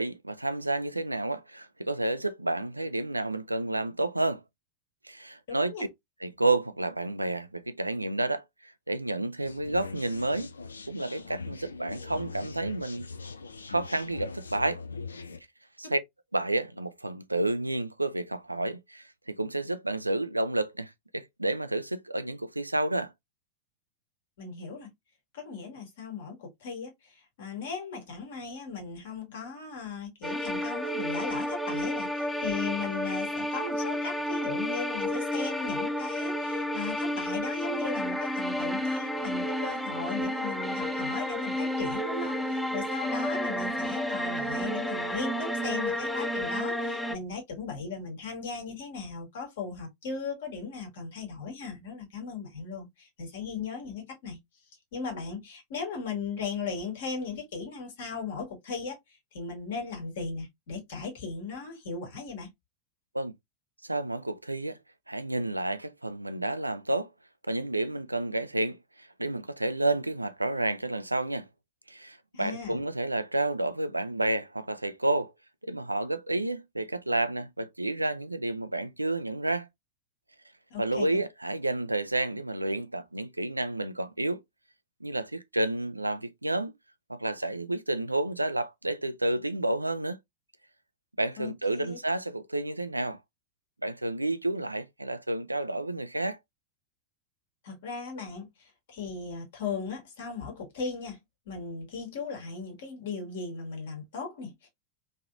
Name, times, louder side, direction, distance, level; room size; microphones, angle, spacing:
voice 1, 0.0-4.4 5.0-5.9 6.2-10.5 10.9-13.0 13.7-14.8 15.8-16.0 16.3-23.1 63.1-63.3 63.8-64.8 65.1-67.1 67.5-71.4 71.9-75.3 75.6-79.7 80.8-84.4 85.0-86.7 87.1-90.2 91.2-93.2 93.8-96.4, right 2 dB, 85° right, 0.3 m, -30 dB
voice 2, 5.5-5.8 24.4-24.9 25.3-54.4 54.9-62.5 72.3-72.8 80.7-81.2 91.4-92.0 97.6-101.2 101.5-104.7, left 4 dB, 60° left, 1.4 m, -37 dB
sound 1, 9.4-15.4, left 4 dB, 75° left, 0.3 m, -41 dB
sound 2, 30.2-47.2, left 1 dB, ahead, 0.4 m, -31 dB
3.1 x 2.8 x 2.4 m
figure-of-eight pair, 90°, 0 cm